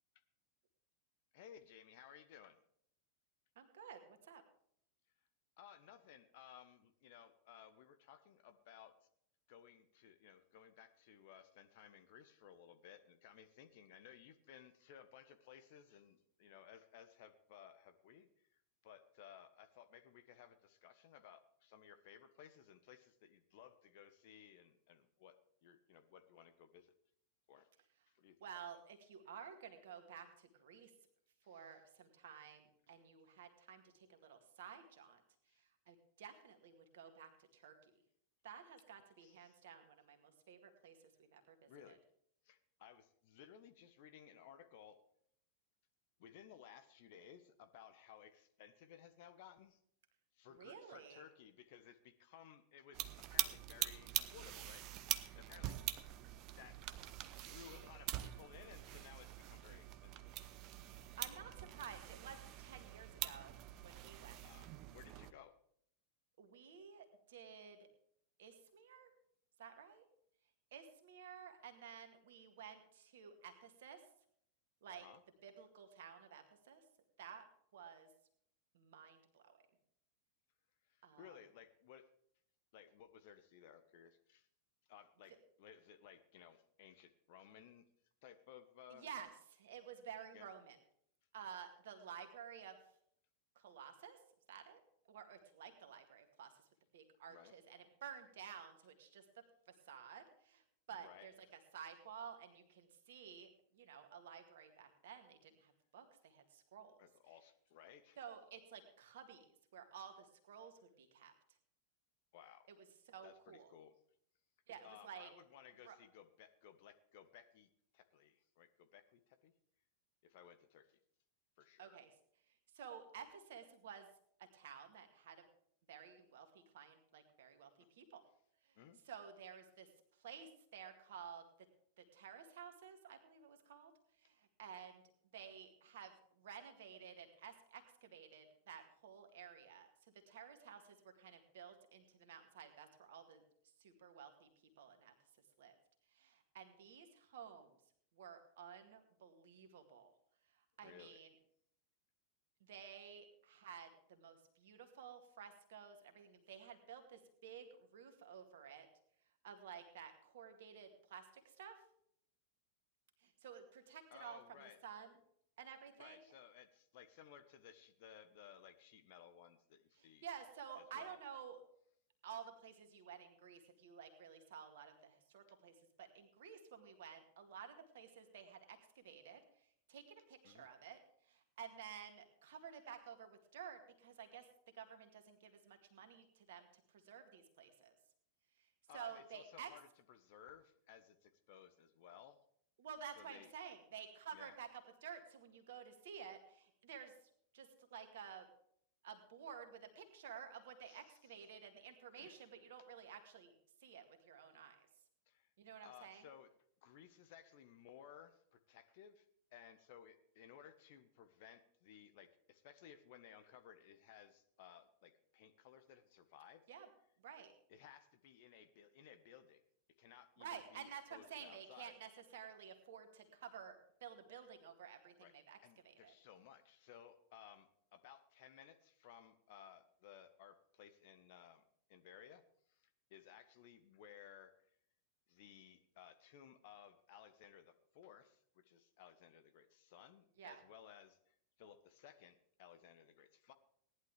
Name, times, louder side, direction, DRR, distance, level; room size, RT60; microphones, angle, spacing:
voice 1, 1.3-2.6 5.6-8.9 9.5-25.4 25.6-26.9 27.5-27.7 28.1-28.4 31.4-31.8 35.5-35.6 39.2-39.6 41.7-42.0 42.4-45.0 46.2-49.8 50.3-55.9 56.5-56.8 57.3-60.3 64.4-65.5 74.9-75.2 80.9-82.1 82.7-84.5 84.9-87.8 88.2-89.1 90.3-90.5 97.3-97.5 101.0-101.3 107.0-108.2 112.3-112.7 113.2-113.9 114.8-119.5 120.2-121.0 121.6-122.0 128.7-129.0 150.8-151.2 164.1-164.8 166.0-170.2 170.8-171.2 180.4-180.7 188.9-192.4 193.2-193.5 194.3-194.6 200.8-201.3 202.2-202.4 205.3-205.5 205.8-206.5 206.8-209.3 209.5-216.6 217.7-219.6 220.0-221.9 225.2-225.3 225.6-231.6 231.9-232.4 232.7-234.7 235.3-243.5, left 10 dB, 50° left, 9 dB, 1.2 m, -60 dB
voice 2, 3.6-4.4 28.4-30.9 31.5-35.2 35.6-37.9 38.4-42.0 50.5-51.2 60.8-63.5 63.8-64.4 66.4-67.8 68.4-69.1 69.6-70.0 70.7-74.0 74.8-75.1 75.4-76.8 77.2-77.5 77.7-78.1 78.7-79.6 81.0-81.4 85.3-85.4 88.9-90.8 91.3-92.8 93.6-94.2 94.5-94.8 95.1-96.5 96.9-107.0 108.2-111.3 112.7-112.8 113.1-113.7 114.7-115.3 115.8-116.0 121.8-122.1 122.7-124.1 124.4-125.5 125.9-128.2 128.7-128.8 129.1-129.9 130.2-131.5 132.0-133.9 134.2-135.0 135.3-139.9 140.3-143.4 143.8-144.5 144.8-145.1 145.6-145.8 146.1-147.8 148.1-150.1 150.8-151.3 152.6-158.9 159.4-161.8 163.2-165.1 165.6-166.2 170.0-171.6 172.2-179.4 179.9-181.0 181.3-184.5 184.7-186.7 186.9-188.0 188.9-189.7 192.8-197.1 197.5-198.5 199.0-203.5 203.8-204.8 205.6-206.3 216.7-216.9 217.2-217.5 220.4-225.6 225.8-226.1 240.4-240.6, right 8 dB, 60° right, 6 dB, 2.0 m, -53 dB
sound 1, 52.9-65.3, right 14 dB, 40° right, 0.8 m, -44 dB
18.0 x 11.0 x 3.5 m, 0.67 s
figure-of-eight pair, 90°, 0 cm